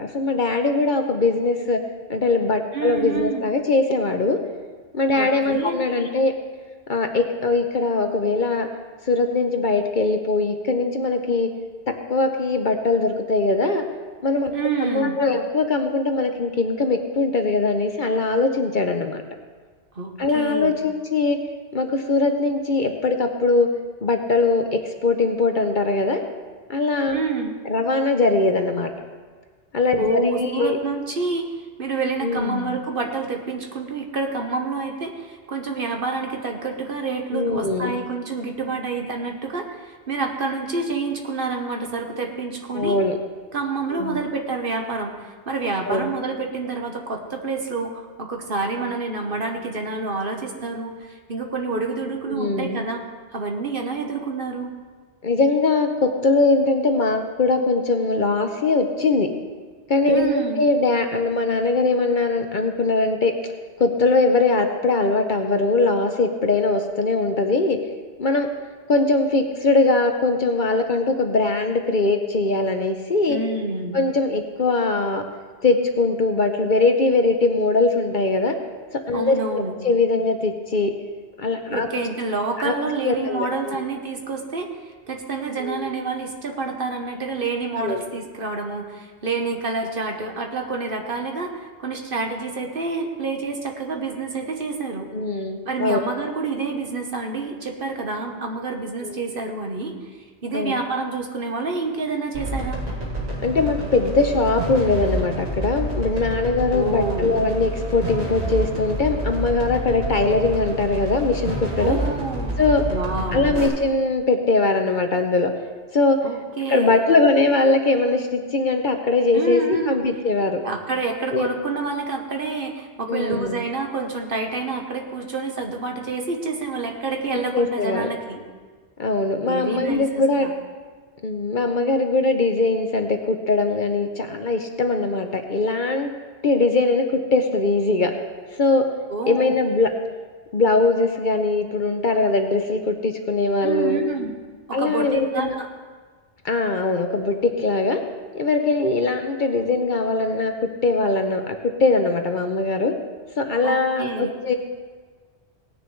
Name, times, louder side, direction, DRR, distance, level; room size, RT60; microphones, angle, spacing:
voice 1, 0.0-1.8 2.1-4.4 4.9-6.3 6.9-8.7 9.0-11.5 12.1-13.8 14.2-14.5 14.8-19.2 20.2-21.4 21.7-23.7 24.0-26.2 26.7-27.2 27.6-28.9 29.7-30.8 32.2-32.8 37.3-38.0 42.7-43.2 43.9-44.2 45.9-46.1 52.3-52.8 55.2-59.3 59.9-63.3 63.8-67.8 68.2-68.5 68.9-73.4 73.9-75.2 75.6-78.6 78.9-80.9 81.4-81.9 82.6-82.7 83.0-83.8 85.6-85.9 87.8-88.1 95.1-96.0 99.0-99.2 100.5-100.8 103.4-112.0 112.6-112.8 113.3-115.5 115.9-116.2 116.7-120.6 121.3-121.5 123.1-123.6 127.3-128.1 129.0-130.5 131.2-136.1 136.4-138.1 138.5-138.8 139.3-139.9 140.5-144.0 144.7-145.5 146.4-148.0 148.3-150.5 150.8-152.9 153.4-154.6, left 3 dB, 50° left, 5 dB, 0.9 m, -21 dB
voice 2, 2.7-3.4 5.2-5.8 14.5-15.2 19.9-20.7 27.1-27.5 30.0-31.4 31.8-43.0 43.5-53.0 53.3-54.7 60.1-60.6 73.3-74.0 79.1-79.8 81.7-84.7 85.1-95.1 95.6-99.9 100.4-102.8 106.7-107.4 111.8-112.5 112.9-113.5 116.2-117.0 119.3-120.0 120.6-128.4 129.4-130.5 139.1-139.5 143.6-144.3 144.7-145.7 153.6-154.3, right 3 dB, 55° right, 3 dB, 1.3 m, -28 dB
sound 1, 102.3-113.7, right 1 dB, 70° right, 2.4 m, -28 dB
18.0 x 10.0 x 3.2 m, 1.5 s
omnidirectional pair, 1.2 m